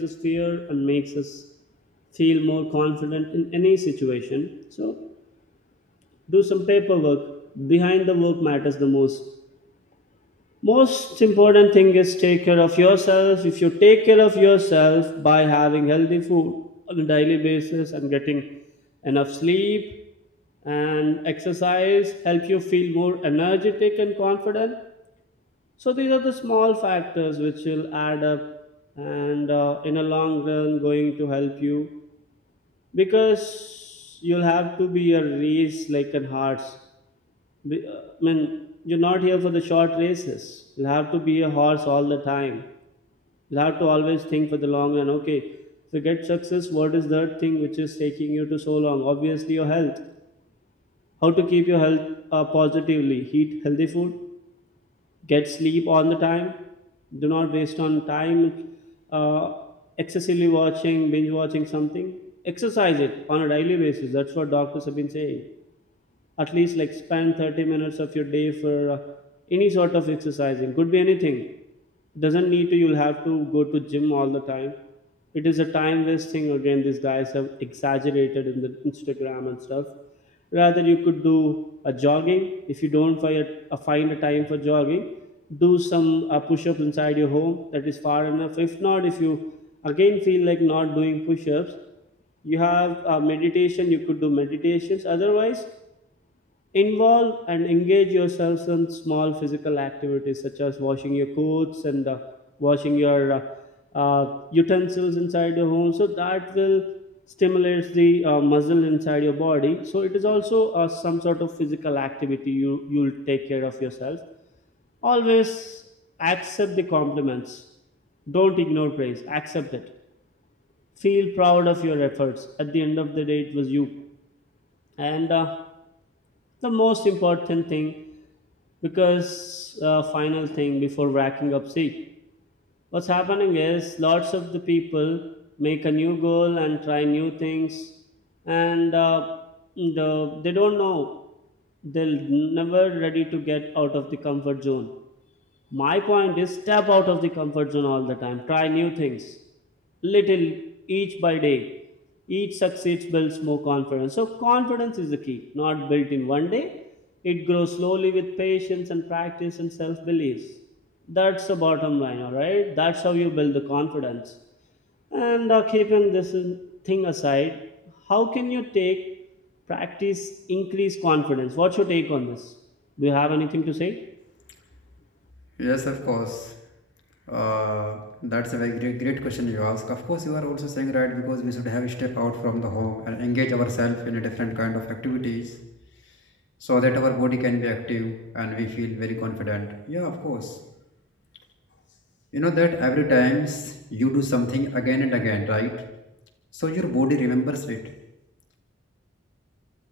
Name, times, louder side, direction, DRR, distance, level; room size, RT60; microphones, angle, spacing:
voice 1, 0.0-1.4 2.1-4.5 4.8-5.0 6.3-7.2 7.5-9.2 10.6-16.5 16.9-18.4 19.0-19.8 20.6-24.8 25.8-28.4 29.0-31.9 32.9-36.8 37.6-38.5 38.8-42.6 43.5-45.4 45.9-49.9 51.2-52.0 52.3-54.2 55.3-56.5 57.1-58.6 59.1-59.5 60.0-62.1 62.4-65.4 66.4-69.0 69.5-71.4 72.2-74.7 75.3-79.9 80.5-81.6 81.8-85.1 85.5-89.4 89.8-91.7 92.4-95.6 96.7-102.2 102.6-103.4 103.9-106.8 107.4-114.2 115.0-115.8 116.2-117.6 118.3-119.8 121.0-123.9 125.0-125.5 126.6-127.9 128.8-131.9 132.9-135.2 135.6-137.9 138.5-139.3 139.8-141.1 141.8-144.9 145.7-149.4 150.0-150.6 150.9-151.6 152.3-156.7 157.2-160.5 161.1-164.3 165.1-166.6 166.8-167.6 168.1-169.0 169.7-172.5 173.0-174.0, left 2 dB, 40° left, 9 dB, 0.9 m, -21 dB
voice 2, 175.6-176.5 177.3-185.5 186.6-190.6 192.3-195.7 196.5-197.8, left 1 dB, 70° left, 3 dB, 3.8 m, -25 dB
28.0 x 24.0 x 5.0 m, 0.88 s
head